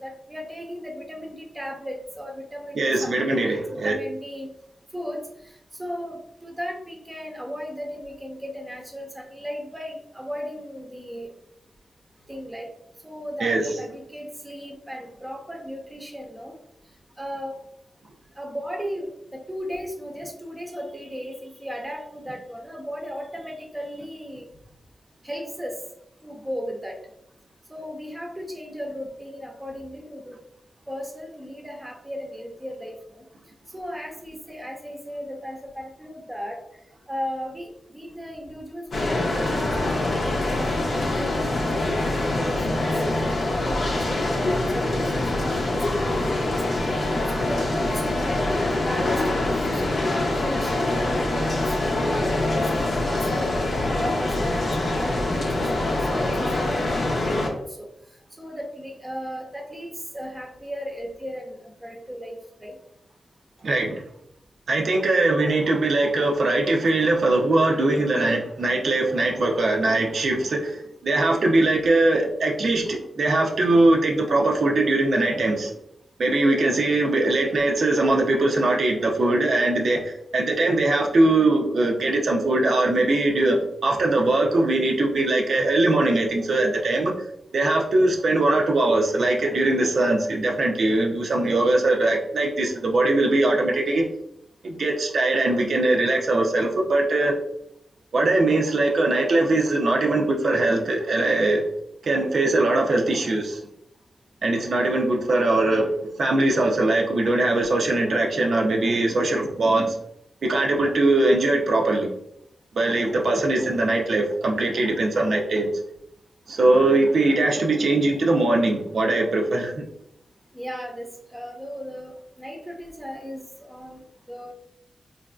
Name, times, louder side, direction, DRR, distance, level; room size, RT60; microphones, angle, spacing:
voice 1, 0.0-4.5 4.9-5.5 5.8-11.3 12.3-12.7 13.0-16.6 17.2-17.6 18.4-24.5 25.2-25.8 26.2-27.0 27.7-30.4 30.9-33.2 33.7-36.6 37.1-42.9 43.3-46.6 47.3-50.0 50.4-57.9 58.4-62.8 120.5-124.5, equal, 10° right, 1 dB, 0.6 m, -36 dB
voice 2, 2.7-3.9 13.4-13.7 63.6-64.0 64.7-75.7 76.2-87.1 87.5-94.0 94.6-97.3 98.1-101.6 102.0-103.6 104.4-110.0 110.4-112.1 112.7-115.7 116.5-119.8, right 2 dB, 70° right, 0 dB, 0.5 m, -21 dB
sound 1, 38.9-57.5, left 2 dB, 65° left, 0.6 m, -24 dB
3.9 x 2.5 x 2.2 m, 0.76 s
wide cardioid pair, 100°, 0 cm